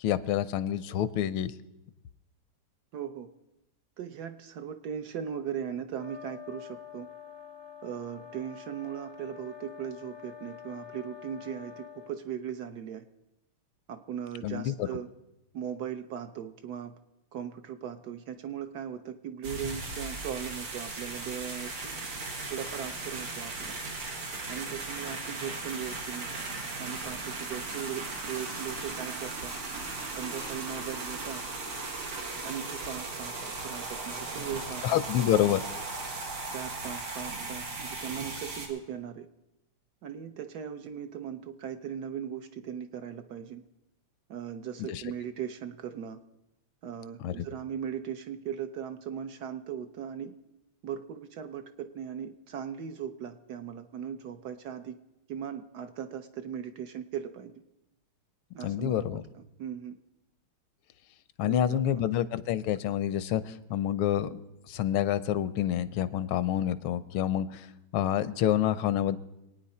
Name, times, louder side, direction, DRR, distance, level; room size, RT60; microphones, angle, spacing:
voice 1, 0.0-1.5 14.4-14.9 34.8-35.6 44.9-45.0 47.2-47.3 58.6-59.2 61.4-64.4 64.7-67.7 67.9-69.2, left 11 dB, 80° left, 15 dB, 1.5 m, -28 dB
voice 2, 2.9-3.3 4.0-7.1 7.8-13.0 13.9-15.1 15.5-16.9 17.3-21.9 22.5-23.8 24.5-26.4 26.8-29.5 30.1-31.4 32.4-33.4 33.6-35.3 36.5-39.3 40.0-43.6 44.3-46.2 46.8-50.3 50.8-54.9 55.3-57.5 58.5-59.2 59.6-60.0 61.4-61.8, right 8 dB, 65° right, 9 dB, 1.1 m, -38 dB
sound 1, 5.9-12.1, left 9 dB, 40° left, 0.3 m, -47 dB
sound 2, 19.4-38.7, right 3 dB, 85° right, 2.9 m, -37 dB
25.0 x 9.3 x 4.2 m, 0.91 s
omnidirectional pair, 2.3 m